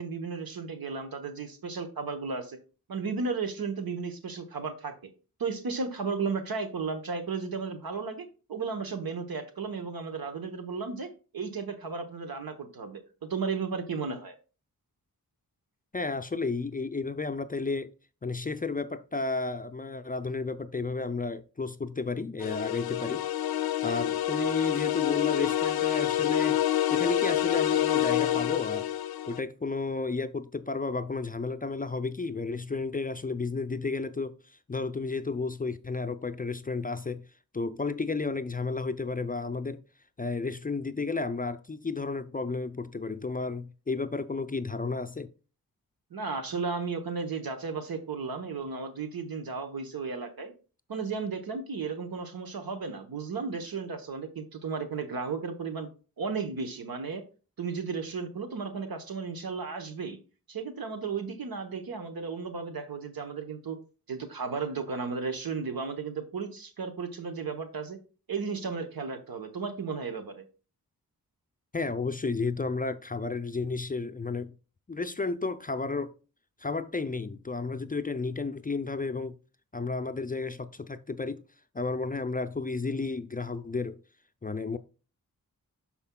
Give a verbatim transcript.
বিভিন্ন রেস্টুরেন্টে গেলাম, তাদের যে স্পেশাল খাবারগুলো আছে, মানে বিভিন্ন রেস্টুরেন্টে বিভিন্ন স্পেশাল খাবার থাকে, তো স্পেশাল খাবারগুলো আমরা ট্রাই করলাম, ট্রাই করে যদি আমাদের ভালো লাগে ওগুলো আমরা সব মেনুতে অ্যাড করলাম এবং আমাদের রাঁধুনিদের বললাম যে এই টাইপের খাবার আপনাদের রান্না করতে হবে। তো তোমার এই ব্যাপারে কি মনে হয়? হ্যাঁ, আসলে এই এই- এইভাবে আমরা তাইলে মানে শেফের ব্যাপারটা, মা- রাঁধুনির ব্যাপারটা এইভাবে আমরা ক্লোজ করতে পারি, এ, আগাইতে পারি। আর তুমি যেহেতু বললা রেস্টুরেন্টে, আসলে এখানে কি আসলে আমরা কোনো জায়গা পাবো? আর ওটা কি কোনো ইয়া করতে পারবা বা কোনো ঝামেলা টামেলা হবে কি রেস্টুরেন্টের? আসলে বিজনেস দিতে গেলে তো, ধরো তুমি যেহেতু বলছো এখানে আরো কয়েকটা রেস্টুরেন্ট আছে, তো পলিটিক্যালি অনেক ঝামেলা হইতে পারে, বা আমাদের রেস্টুরেন্ট দিতে গেলে আমরা আর কি কি ধরনের প্রবলেমে পড়তে পারি? তোমার এই ব্যাপারে কোনো কি ধারণা আছে? না, আসলে আমি ওখানে যে যাচাই বাছাই করলাম এবং আমার দুই তিন দিন যাওয়া হয়েছে ওই এলাকায়, ওখানে যে আমি দেখলাম কি এরকম কোনো সমস্যা হবে না। বুঝলাম রেস্টুরেন্ট আছে অনেক, কিন্তু তোমার এখানে গ্রাহকের পরিমাণ অনেক বেশি, মানে তুমি যদি রেস্টুরেন্ট খোলো তোমার ওখানে কাস্টমার ইনশাল্লাহ আসবেই। সেক্ষেত্রে আমাদের ওইদিকে না দেখে আমাদের অন্যভাবে দেখা উচিত, যে আমাদের কিন্তু যেহেতু খাবারের দোকান, আমাদের রেস্টুরেন্ট দিব, আমাদের কিন্তু পরিষ্কার পরিচ্ছন্ন যে ব্যাপারটা আছে এই জিনিসটা আমাদের খেয়াল রাখতে হবে। তোমার কি মনে হয় এই ব্যাপারে? হ্যাঁ, অবশ্যই, যেহেতু আমরা খাবারের জিনিসের মানে রেস্টুরেন্ট, তো খাবার খাবারটাই মেইন, তো আমরা যদি ওইটা নিট অ্যান্ড ক্লিন ভাবে এবং আমরা আমাদের জায়গায় স্বচ্ছ থাকতে পারি, আমার মনে হয় আমরা খুব ইজিলি গ্রাহকদের মানে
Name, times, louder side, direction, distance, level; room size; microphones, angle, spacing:
voice 1, 0.0-2.6 2.9-4.9 5.4-11.1 11.3-14.3 46.1-50.5 50.9-55.9 56.2-57.2 57.6-60.2 60.5-63.8 64.1-68.0 68.3-70.4, right 5 dB, 75° right, 1.0 m, -34 dB
voice 2, 15.9-17.9 18.2-23.3 23.8-26.6 26.9-28.9 29.3-37.2 37.5-39.8 40.2-45.3 71.7-74.6 74.9-76.1 76.6-79.4 79.7-81.4 81.7-84.0 84.4-84.8, left 3 dB, 25° left, 0.4 m, -32 dB
sound 1, 22.4-29.4, left 13 dB, 85° left, 0.5 m, -27 dB
12.5 x 4.4 x 2.2 m
cardioid pair, 60°, 36 cm